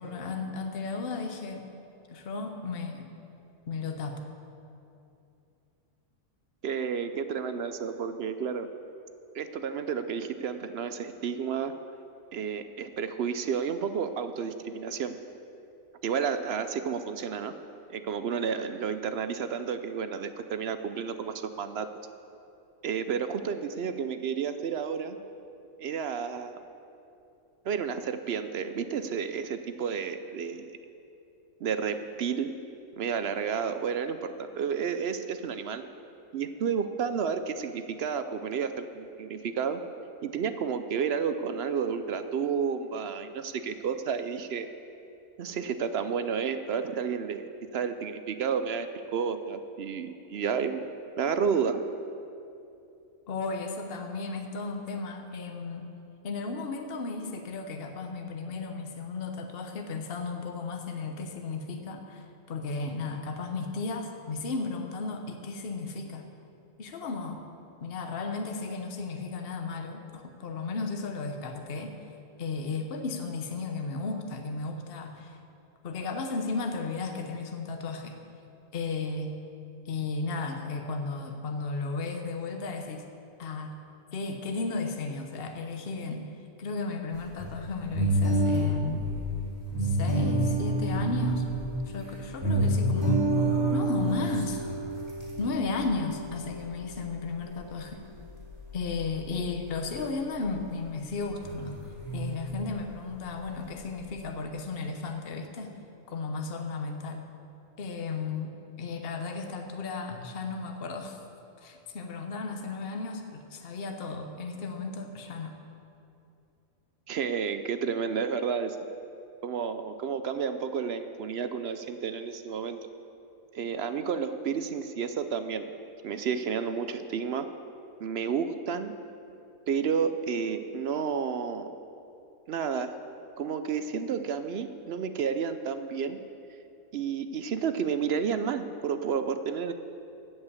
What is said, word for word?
ante la duda dije, yo me, me lo tapo. Qué, qué tremendo eso, porque claro, es totalmente lo que dijiste antes, ¿no? Ese estigma, eh, es prejuicio y un poco autodiscriminación. Igual a- así como funciona, ¿no? Eh, como que uno le- lo internaliza tanto que, bueno, después termina cumpliendo como esos mandatos. Eh, pero justo el diseño que me quería hacer ahora era, no era una serpiente, ¿viste ese, ese tipo de, de, de reptil medio alargado? Bueno, no importa, eh, es, es un animal. Y estuve buscando a ver qué significaba, porque me lo iba a hacer con significado, y tenía como que ver algo con algo de ultratumba y no sé qué cosa, y dije, no sé si está tan bueno esto, a ver si alguien le si sabe el significado me va a decir cosas, y, y ay, me agarró duda. Hoy eso también es todo un tema. Em, en algún momento me hice, creo que capaz mi primero o mi segundo tatuaje, pensando un poco más en el qué significa, porque nada, capaz mis tías me siguen preguntando, ¿y qué significa? Y yo como, mira, realmente sé que no significa nada malo, o por lo menos eso lo descarté. Eh, y después me hizo un diseño que me gusta, que me gusta, porque capaz encima te olvidás que tenés un tatuaje. Eh, y nada, que cuando, cuando lo ves de vuelta decís, ah, qué, qué lindo diseño, o sea, elegí bien. Creo que mi primer tatuaje me lo hice hace seis siete años. Yo, yo creo que sí, como, no, más, nueve años hace que me hice mi primer tatuaje. Eh, y lo sigo viendo y, y me sigue gustando. Y la gente me pregunta, bueno, ¿qué significa? Porque es un elefante, ¿viste? Como más ornamental. Eh, y la verdad que a esta altura ya no me acuerdo. Si me preguntaban hace nueve años, sabía todo. En este momento ya no. Qué, qué tremendo, es verdad eso. Cómo, cómo cambia un poco la impunidad que uno siente, ¿no? En ese momento. Eh, a mí con los piercings y eso también me sigue generando mucho estigma. Me gustan, pero eh, no... Nada, como que siento que a mí no me quedarían tan bien y, y siento que me mirarían mal por, por, por tener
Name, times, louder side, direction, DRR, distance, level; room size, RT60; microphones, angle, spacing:
voice 1, 0.0-1.7 2.1-3.1 3.7-4.2 53.3-55.9 56.2-66.2 66.8-67.4 67.8-71.9 72.4-75.4 75.8-78.2 78.7-79.3 79.8-83.1 83.4-83.7 84.1-86.2 86.6-89.0 89.8-91.4 91.9-93.2 93.7-94.6 95.4-98.0 98.7-101.8 102.1-105.7 106.1-107.2 107.8-111.2 111.6-115.5, left 4 dB, 50° left, 4 dB, 1.1 m, -34 dB
voice 2, 6.6-8.7 9.3-11.7 12.3-15.2 16.0-17.5 17.9-21.9 22.8-25.2 25.8-26.6 27.6-30.7 31.6-32.5 33.0-35.8 36.3-39.8 40.2-44.7 45.4-50.9 51.2-51.8 117.1-118.8 119.4-122.8 123.5-125.7 126.0-127.5 128.0-129.0 129.7-131.7 132.5-136.2 136.9-139.7, right 6 dB, 60° right, 10 dB, 0.7 m, -31 dB
Componiendo una canción, 87.1-97.0 97.4-97.6 98.2-99.2 99.5-99.7 101.3-102.5, right 1 dB, 20° right, 2.7 m, -28 dB
15.0 x 5.6 x 8.2 m, 2.7 s
omnidirectional pair, 1.4 m